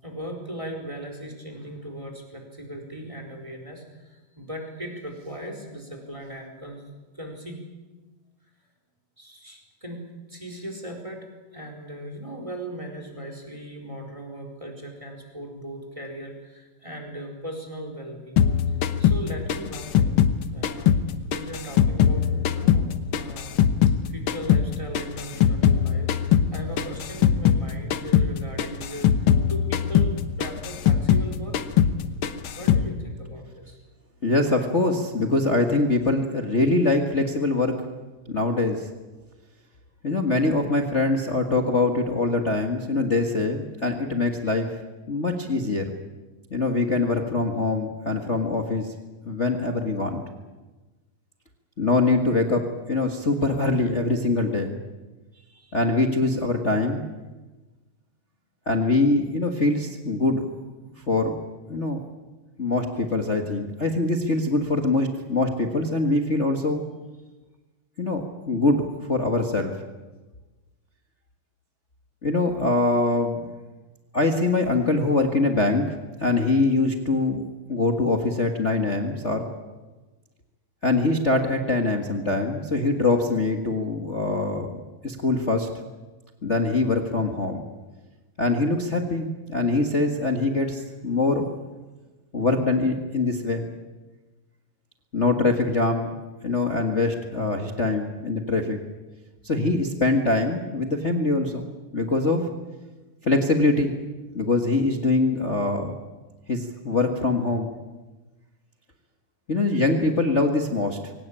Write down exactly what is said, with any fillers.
Work life balance is changing towards flexibility and awareness, but it requires discipline and con- conse- conscientious effort. And uh, you know, well managed wisely, modern work culture can support both career and uh, personal well being. So, let me now uh, we are talking about uh, future lifestyle in twenty twenty-five. I have a question in my mind uh, regarding uh, do people prefer flexible work? What do you think about this? Yes, of course, because I think people really like flexible work nowadays. You know, many of my friends uh, talk about it all the times. You know, they say, and it makes life much easier. You know, we can work from home and from office whenever we want. No need to wake up, you know, super early every single day. And we choose our time, and we, you know, feels good for, you know, most peoples. I think. I think this feels good for the most most peoples, and we feel also, you know, good for ourselves. You know, uh, I see my uncle who work in a bank, and he used to go to office at nine a m sharp, and he start at ten a m sometime. So he drops me to uh, school first, then he work from home, and he looks happy, and he says, and he gets more work done in, in this way. No traffic jam, you know, and waste uh, his time in the traffic. So he spend time with the family also because of flexibility, because he is doing uh, his work from home. You know, young people love this most.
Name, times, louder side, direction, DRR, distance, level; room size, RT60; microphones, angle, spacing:
voice 1, 0.0-7.6 9.2-10.0 10.3-20.2 20.5-21.0 21.3-31.6 32.6-33.8, right 1 dB, 10° right, 3 dB, 4.2 m, -38 dB
sound 1, 18.4-21.1 21.3-24.0 24.3-27.6 27.9-28.3 28.6-31.3 31.5-32.9, left 8 dB, 80° left, 1.1 m, -21 dB
voice 2, 34.2-37.8 38.3-38.9 40.0-44.7 45.1-45.9 46.5-48.9 49.2-50.2 51.8-54.8 55.7-57.1 58.7-60.4 61.1-61.4 61.7-62.0 62.6-66.8 68.0-69.7 72.2-73.5 74.1-75.9 76.2-77.4 77.7-79.5 80.8-85.7 86.4-87.6 88.4-91.5 92.3-93.7 95.1-98.8 99.4-102.5 103.2-103.9 104.3-105.9 106.5-107.7 109.5-111.0, left 2 dB, 45° left, 4 dB, 0.9 m, -23 dB
23.5 x 18.5 x 8.8 m, 1.2 s
omnidirectional pair, 3.9 m